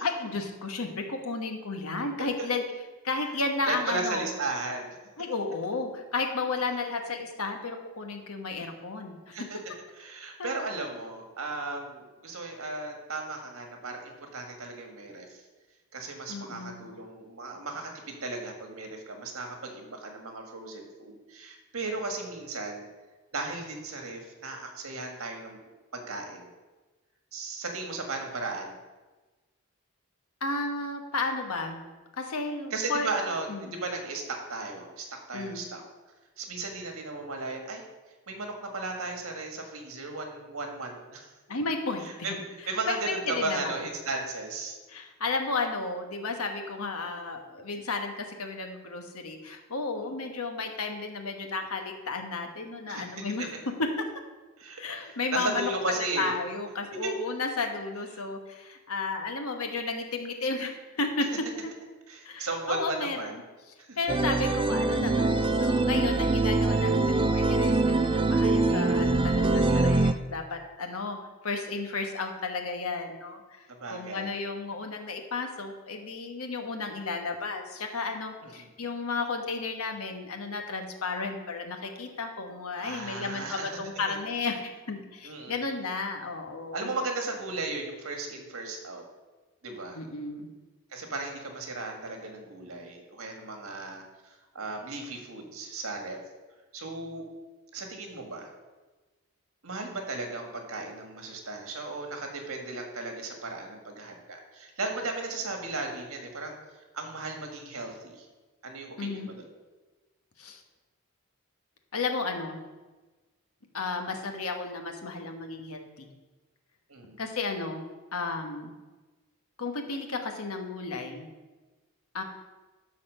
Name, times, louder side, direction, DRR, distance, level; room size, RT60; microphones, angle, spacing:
voice 1, 0.0-2.6 3.0-4.3 5.2-9.4 10.4-10.5 16.3-16.9 30.4-31.8 32.2-33.1 33.5-33.7 35.3-35.7 41.5-42.4 43.1-43.8 44.9-53.6 54.8-61.3 61.6-61.7 62.2-63.4 64.0-71.2 71.4-86.9 89.9-90.5 109.0-109.3 110.4-110.6 111.9-112.6 113.7-116.1 117.2-117.8 118.1-118.7 119.6-121.3 122.1-122.2, left 3 dB, 85° left, 4 dB, 1.2 m, -33 dB
voice 2, 3.7-5.0 9.3-9.6 10.0-15.4 15.9-22.9 23.3-25.6 25.9-26.5 27.3-28.8 32.7-35.8 36.4-37.8 38.3-41.3 42.0-44.8 52.9-53.1 54.6-56.3 57.0-57.1 62.1-63.3 63.8-64.0 73.7-74.3 78.4-78.7 82.8-83.7 84.0-84.2 85.2-85.6 86.7-89.0 89.6-90.0 90.9-96.2 96.7-97.2 97.7-98.5 99.6-106.6 106.9-108.3 108.6-109.4 116.9-117.2, right 3 dB, 75° right, 3 dB, 1.7 m, -36 dB
sound 1, 64.1-70.1, right 2 dB, 20° right, 0.3 m, -24 dB
11.5 x 4.2 x 6.6 m, 1.2 s
head